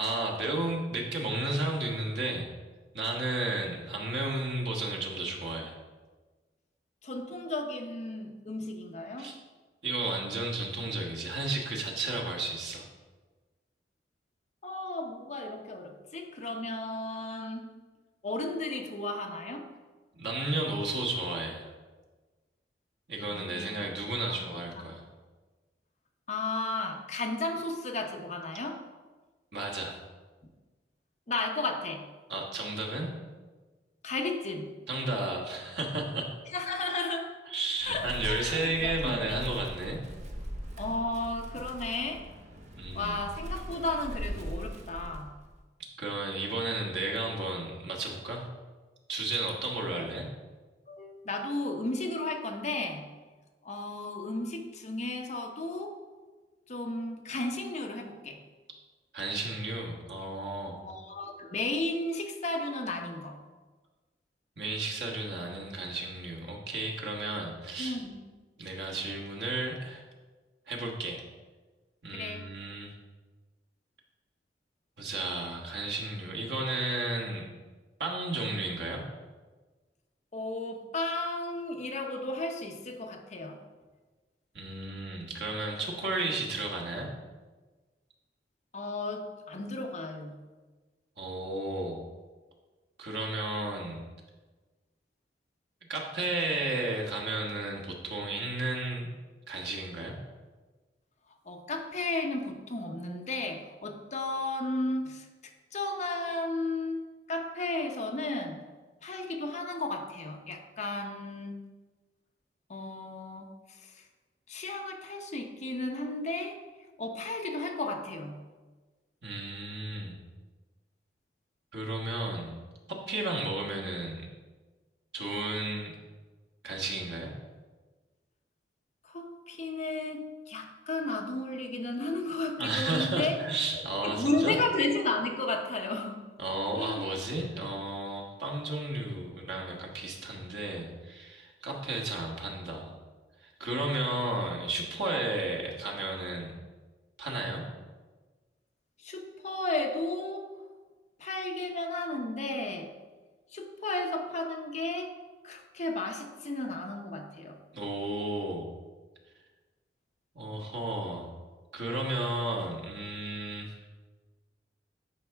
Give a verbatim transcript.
아, 매운, 맵게 먹는 사람도 있는데 나는 안 매운 버전을 좀 더 좋아해. 전통적인 음식인가요? 이거 완전 전통적이지. 한식 그 자체라고 할 수 있어. 어, 뭐가 이렇게 어렵지? 그러면 어른들이 좋아하나요? 남녀노소 좋아해. 이거는 내 생각에 누구나 좋아할 거야. 아, 간장 소스가 들어가나요? 맞아. 나 알 것 같아. 아, 정답은? 갈비찜. 정답. 한 열세 개 만에 한 것 같네. 어, 그러네. 와, 음, 생각보다는 그래도 어렵다. 그러면 이번에는 내가 한번 맞춰볼까? 주제는 어떤 걸로 할래? 나도 음식으로 할 건데, 어, 음식 중에서도 좀 간식류로 해볼게. 간식류? 어, 메인 식사류는 아닌 거. 메인 식사류는 아닌 간식류. 오케이. 그러면 음, 내가 질문을 해볼게. 그래. 음, 보자. 간식류. 이거는 빵 종류인가요? 어, 빵이라고도 할 수 있을 것 같아요. 음, 그러면 초콜릿이 들어가나요? 어, 안 들어가요. 오, 그러면 카페에 가면은 보통 있는 간식인가요? 어, 카페에는 보통 없는데 어떤 특정한 카페에서는 팔기도 하는 것 같아요. 약간 어, 취향을 탈 수 있기는 한데 어, 팔기도 할 것 같아요. 음, 그러면 커피랑 먹으면은 좋은 간식인가요? 커피는 약간 안 어울리기는 하는 것 같기도 한데 아, 문제가 진짜? 되진 않을 것 같아요. 어, 아, 뭐지? 어, 빵 종류랑 약간 비슷한데 카페에 잘 안 판다. 그러면 슈퍼에 가면은 파나요? 슈퍼에도 팔기는 하는데 슈퍼에서 파는 게 그렇게 맛있지는 않은 것 같아요. 오, 어허. 그러면, 음,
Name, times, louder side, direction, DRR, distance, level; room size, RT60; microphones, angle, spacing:
voice 1, 0.0-2.5 2.9-5.7 9.2-9.3 9.8-12.8 20.1-21.7 23.1-25.0 29.5-30.0 32.3-33.1 34.9-36.3 37.5-40.0 42.8-43.2 46.0-48.4 49.1-50.3 59.1-60.8 64.6-68.0 68.6-70.0 70.7-71.2 72.0-72.9 75.0-77.5 78.0-79.0 84.5-87.1 91.2-92.0 93.0-94.0 95.9-99.1 99.5-100.2 119.2-120.2 121.7-122.6 122.9-124.3 125.1-125.9 126.6-127.3 132.6-134.6 136.4-142.9 143.4-146.5 147.2-147.6 157.7-158.7 160.3-161.3 161.7-163.7, right 2 dB, 75° right, -1 dB, 1.3 m, -33 dB
voice 2, 7.0-9.3 14.6-17.7 18.2-19.7 23.2-23.9 24.3-24.5 24.7-24.9 26.3-28.8 31.3-32.1 34.0-34.7 36.5-37.4 37.8-39.5 40.8-42.2 42.9-45.3 49.9-50.1 50.9-53.1 53.6-56.0 56.7-58.4 60.8-63.4 67.8-68.2 72.1-72.5 80.3-83.6 88.7-90.4 101.5-105.3 105.7-108.6 109.0-111.6 112.7-113.9 114.5-116.6 117.0-118.4 129.0-133.4 133.7-136.2 136.8-137.0 149.0-150.5 151.2-152.9 153.5-155.2 155.4-157.6, left 2 dB, 40° left, 3 dB, 0.8 m, -34 dB
Wind, 37.8-45.5, equal, 40° right, 0.8 m, -40 dB
10.0 x 4.2 x 3.4 m, 1.3 s
head